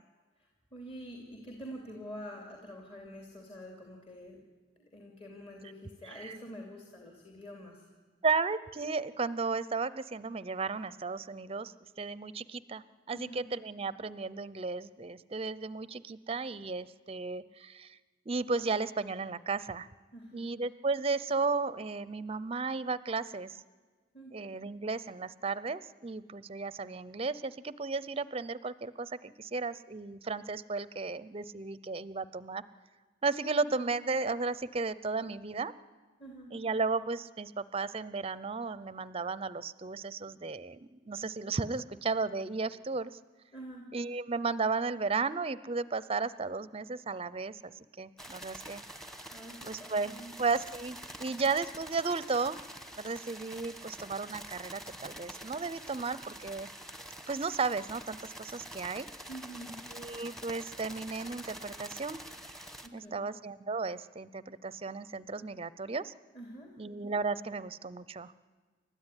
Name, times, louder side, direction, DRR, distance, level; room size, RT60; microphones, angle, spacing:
voice 1, 0.4-4.4 4.8-7.8 13.1-13.4 20.1-20.5 24.1-24.4 33.4-33.7 36.2-36.6 43.5-43.9 49.3-50.4 51.3-51.4 59.3-59.8 62.8-63.3 66.3-66.8, equal, 30° left, 1 dB, 2.8 m, -47 dB
voice 2, 6.0-6.4 8.2-11.7 12.0-18.0 18.3-19.9 20.3-23.6 24.3-32.6 33.2-35.7 36.5-43.1 43.9-48.8 49.6-50.1 50.4-52.6 53.0-56.7 57.3-59.1 59.9-62.2 62.9-66.1 66.8-68.3, right 4 dB, 30° right, 17 dB, 0.6 m, -34 dB
sound 1, 48.2-62.9, right 1 dB, ahead, 1.3 m, -46 dB
29.5 x 13.5 x 9.8 m, 1.4 s
head